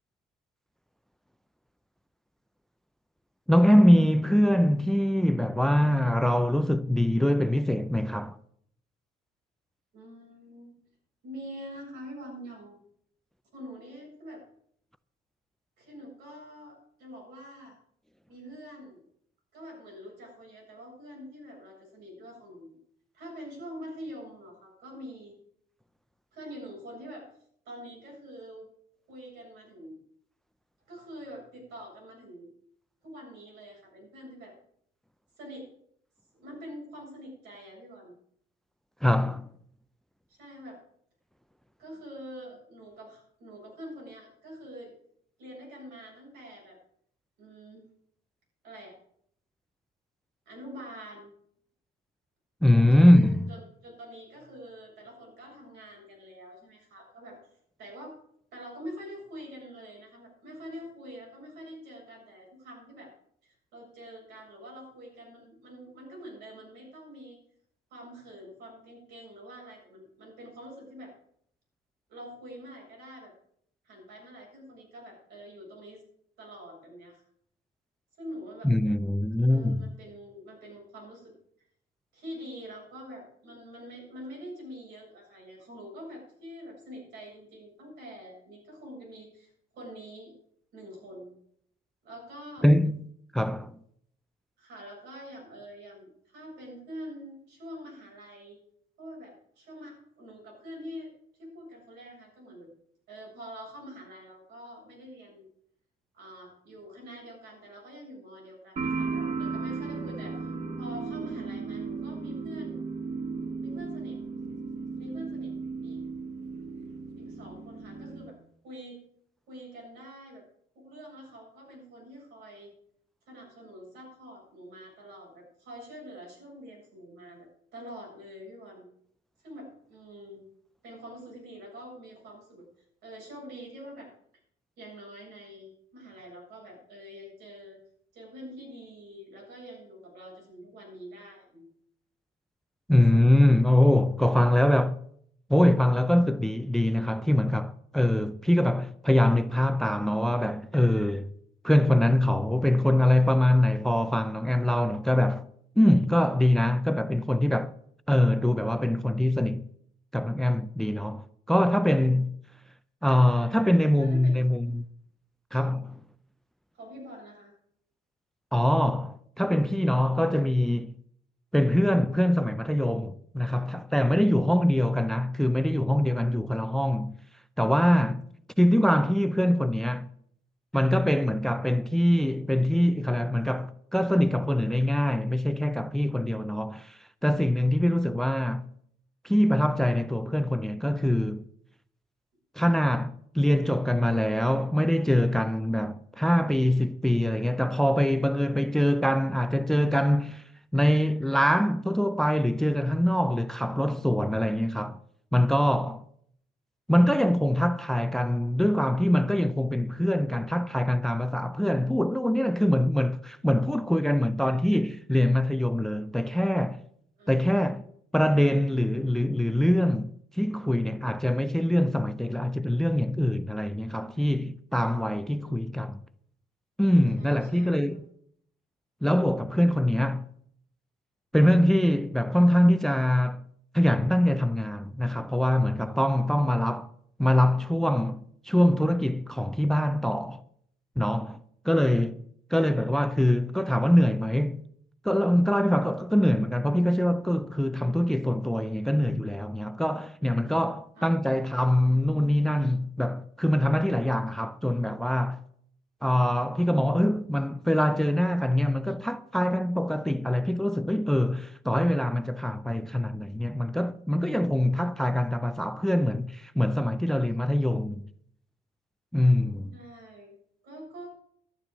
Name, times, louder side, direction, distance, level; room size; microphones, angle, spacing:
voice 1, 3.5-8.4 39.0-39.5 52.6-53.6 78.6-80.0 92.6-93.0 93.3-93.8 142.9-145.0 145.5-151.3 151.6-155.5 155.8-157.7 158.1-159.7 160.1-162.4 163.0-164.8 165.5-165.9 168.5-171.0 171.5-177.2 177.6-178.3 178.6-180.1 180.7-188.7 189.2-191.5 192.6-200.4 200.7-205.0 205.3-206.0 206.9-216.8 217.3-217.8 218.1-226.0 226.8-228.1 229.0-230.3 231.3-233.4 233.7-236.9 237.2-240.4 241.0-241.4 241.6-242.2 242.5-244.6 245.0-255.4 256.0-268.0 269.1-269.7, left 1 dB, ahead, 0.4 m, -24 dB
voice 2, 9.9-10.8 11.2-12.8 13.5-14.4 15.8-17.8 18.3-19.0 19.5-22.8 23.1-25.3 26.3-27.3 27.7-28.7 29.1-30.0 30.9-32.5 33.0-34.5 35.4-35.7 36.3-38.1 40.3-40.8 41.8-44.9 45.4-46.8 47.4-47.8 48.6-49.0 50.5-51.3 52.9-57.4 57.8-58.2 58.5-63.1 63.4-67.4 67.9-71.1 72.1-73.3 73.8-76.0 76.4-77.2 78.2-78.7 79.5-81.3 82.1-90.3 90.7-91.3 92.0-92.7 94.6-98.6 99.0-101.1 101.4-102.7 103.1-105.5 106.1-110.5 110.8-112.9 113.6-114.2 114.9-115.5 115.8-116.0 117.1-118.4 118.6-119.0 119.5-120.4 120.8-122.7 123.3-127.5 127.7-128.9 129.4-130.4 130.8-132.6 133.0-134.1 134.8-137.8 138.1-141.6 143.0-143.2 163.9-164.4 165.5-165.7 166.7-167.6 217.2-217.9 225.2-225.6 227.2-228.0 235.8-236.5 251.0-251.1 269.7-270.4 270.6-271.1, equal, 80° right, 7.7 m, -45 dB
sound 1, 108.8-118.3, right 4 dB, 40° right, 2.9 m, -35 dB
12.0 x 9.6 x 6.8 m
cardioid pair, 110°, 17 cm